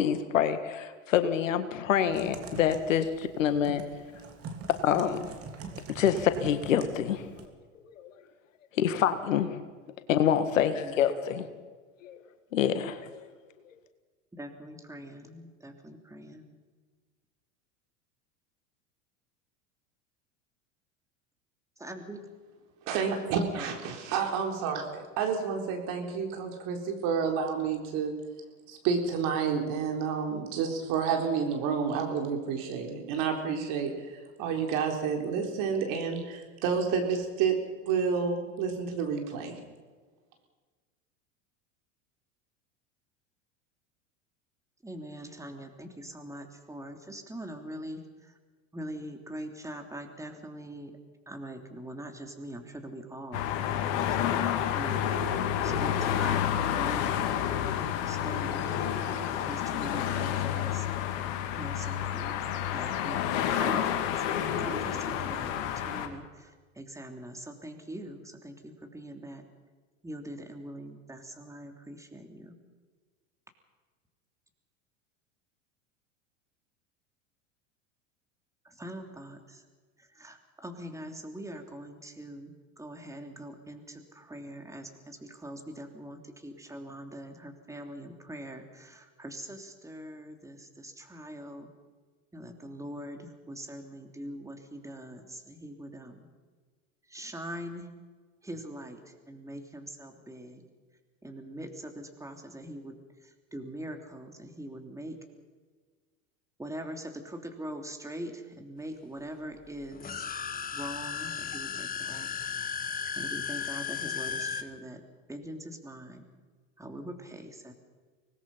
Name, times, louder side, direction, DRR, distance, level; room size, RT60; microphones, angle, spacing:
voice 1, 0.0-3.8 4.8-5.2 6.0-7.3 7.9-8.1 8.7-9.6 10.1-11.5 12.0-12.2 12.5-13.3, left 9 dB, 75° left, 10 dB, 1.8 m, -26 dB
Typing, 2.1-7.5, right 4 dB, 35° right, 3.2 m, -43 dB
voice 2, 10.6-10.9 14.3-16.5 21.8-22.2 23.5-23.7 44.8-48.3 48.7-50.9 51.3-57.7 58.1-69.4 70.0-72.5 78.6-79.6 80.0-91.7 92.3-96.3 97.0-97.9 98.4-100.6 101.2-102.9 103.2-105.2 106.6-110.3 110.7-112.3 113.1-115.0 115.3-116.2 116.8-117.7, right 1 dB, 10° right, 4 dB, 3.2 m, -43 dB
voice 3, 22.9-28.1 28.7-33.9 34.4-37.6 37.8-39.5, right 6 dB, 55° right, 3 dB, 4.2 m, -29 dB
sound 1, 53.3-66.1, left 10 dB, 60° left, 2.5 m, -29 dB
sound 2, 109.9-114.6, left 6 dB, 20° left, 1.4 m, -35 dB
24.5 x 19.5 x 5.7 m, 1.5 s
hypercardioid pair, 85°, 39 cm